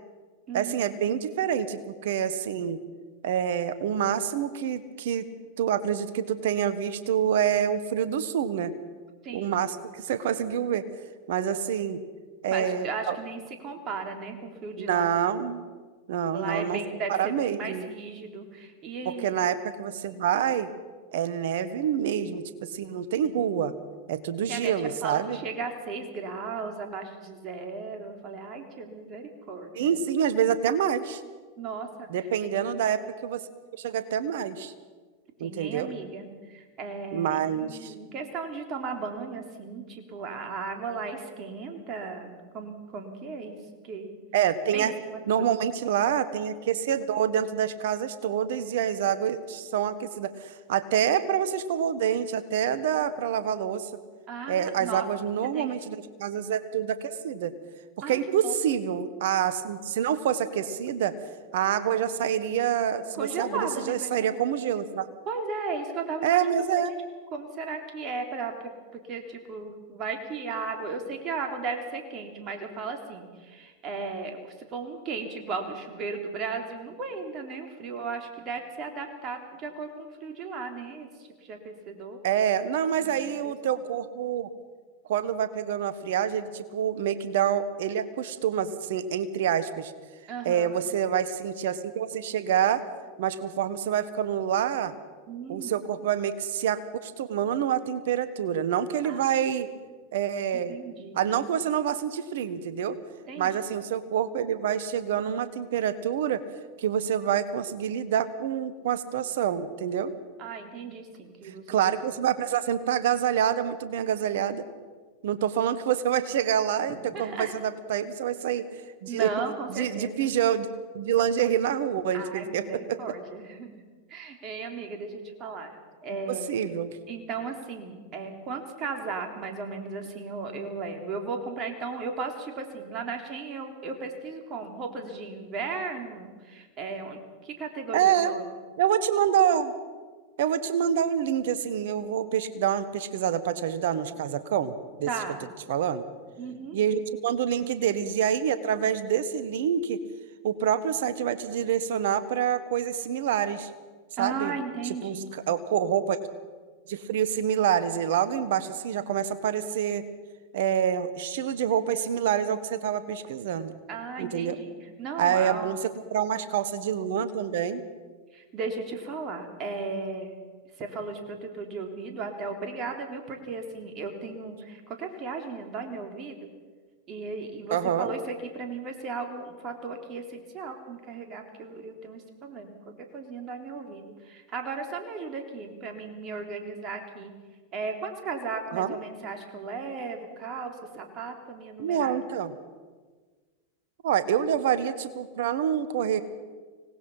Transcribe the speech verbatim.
Assim, é bem diferente, porque, assim, é, o máximo que, que tu, acredito que tu tenha visto é o Frio do Sul, né? O Sim. máximo que você conseguiu ver. Mas, assim, Mas é, acho que nem se compara, né, com o frio de lá. não, não, Lá não, é não se bem, deve compara ser bem mais mesmo. rígido. Porque E na época que você vai, é neve mesmo, tipo assim, não tem rua, é tudo que a minha gelo, tia fala que sabe? chega a seis graus abaixo de zero. Eu falei, ai, tia, Sim, misericórdia. sim, às vezes até mais. Nossa, Dependendo da época que você chega até mais, sim, nem entendeu? amiga. É, Mas, e questão de tomar banho, assim, tipo, a a água lá esquenta. Como, como que é isso? Que é, tem bem a- climatizado. normalmente lá tem aquecedor dentro das casas todas e as águas são aquecidas. Até para você escovar o dente, até para lavar louça. É, Ah, as águas nossa, você normalmente tem. das casas é tudo aquecida. Porque é Ai, que bom. impossível, a, se se não fosse aquecida, a água já sairia, se você Congelada, abrisse, né? já sairia como gelo, sabe? Pois é, é isso que eu tava É, mas imaginando. Falei, é. gente, como será que é pra. pra- Porque, tipo, vai que a água. Eu sei que a água deve ser quente, mas eu falo assim. É, se for um quente igual do chuveiro do Brasil, não aguenta, né? O frio. Eu acho que deve ser adaptado de acordo com o frio de lá, né? Esse tipo de aquecedor. É, não, mas aí o teu corpo, quando vai pegando a friagem, ele tipo meio que dá, ele acostuma, assim, entre aspas. É, Aham. você vai sentir assim que você chegar, mas conforme você vai ficando lá, o seu Hum. corpo vai meio que se acostumando à temperatura. Não que ele Ah, vai, é, ah, não que entendi. você não vá sentir frio, entendeu? Mas assim, o Entendi. seu corpo ele vai chegando a uma temperatura que você vai conseguir lidar com, com a situação, entendeu? Ah, entendi sim, que você Claro que você vai precisar sempre estar agasalhada, muito bem agasalhada. Não estou falando que você vai chegar lá e teu corpo vai se adaptar e você vai sair Não, de, com de, de certeza. pijama, de, de lingerie na rua, Ai, entendeu? misericórdia. Ei, amiga, deixa eu te falar. É, Possível. então, assim, é, quantos casacos, mais ou menos assim, eu, eu levo? Eu vou comprar, então, eu posso, tipo assim, lá na Shein eu, eu pesquiso como roupas de inverno, é, onde- que categoria que eu... Eu vou te mandar, eu vou te mandar um link assim, eu vou pesquisar uma pesquisada para te ajudar nos casacão, desses que eu tô te Tá. falando. E aí eu Uhum. te mando o link deles. E aí, através desse link, o próprio site vai te direcionar para coisas similares, Ah, sabe? Tipo, os ca- entendi. com roupa de frio similares. E logo embaixo, assim, já começa a aparecer é, estilo de roupas similares ao que você estava pesquisando. Ah, Entendeu? entendi. Não, Aí é bom você ah, comprar umas calças de lã também. deixa eu te falar. É, você falou de protetor de ouvido, até obrigada, viu? Porque assim, eu tenho. Qualquer friagem dói meu ouvido. E, e você falou isso Aham. aqui, pra mim vai ser algo, um fator aqui essencial para me carregar, porque eu, eu tenho esse problema. Qualquer coisinha dói meu ouvido. Agora só me ajuda aqui, pra mim me organizar aqui. É, quantos casacos mais ou menos Aham. você acha que eu levo? Calça, sapato, pra me enumerar Não, aqui. então. Ó, eu levaria, tipo, para não correr.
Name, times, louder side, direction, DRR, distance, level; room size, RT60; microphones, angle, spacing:
voice 1, 0.5-2.8 3.2-5.3 5.6-8.7 9.3-10.8 11.3-12.0 12.4-13.2 14.8-15.6 16.1-16.8 17.1-17.9 19.0-20.7 21.1-23.7 24.1-25.4 29.7-31.2 32.1-33.4 33.8-34.7 35.4-35.9 37.1-37.9 44.3-44.9 45.3-53.9 54.5-57.5 58.0-61.1 61.5-65.1 66.2-66.9 82.2-84.5 85.1-89.9 90.4-92.8 93.2-94.9 95.5-99.7 100.1-100.7 101.2-103.0 103.4-106.4 106.8-110.1 111.7-114.6 115.2-118.7 119.0-119.3 119.7-120.7 120.9-123.0 126.3-126.9 137.9-138.3 138.8-139.7 140.4-145.1 145.7-146.0 146.7-150.0 150.4-153.7 154.2-154.5 155.0-155.2 155.5-156.2 156.9-160.0 160.5-163.7 164.2-164.6 165.2-165.8 166.1-167.8 177.7-178.1 188.7-189.0 191.8-192.6 194.0-196.2, right 9 dB, 65° right, 13 dB, 1.4 m, -27 dB
voice 2, 9.2-9.5 12.5-15.1 16.3-19.4 23.2-23.4 24.5-24.7 25.0-29.9 31.6-32.3 32.6-32.8 35.4-43.6 43.8-44.1 44.7-45.5 54.3-55.1 55.4-55.7 58.0-58.2 58.4-58.5 63.2-64.4 65.3-66.5 67.3-82.2 83.0-83.6 90.3-90.8 95.3-95.8 99.0-99.2 100.5-101.3 103.3-103.6 110.4-111.7 116.9-117.5 119.1-120.3 122.1-125.7 126.0-126.5 127.1-138.4 145.1-145.5 146.4-146.8 154.2-155.3 163.9-164.7 165.0-165.8 168.3-170.3 170.8-176.5 177.1-182.8 183.1-187.3 187.7-192.2, right 4 dB, 40° right, 3 dB, 3.6 m, -36 dB
25.0 x 19.0 x 5.7 m, 1.4 s
figure-of-eight pair, 95°, 0 cm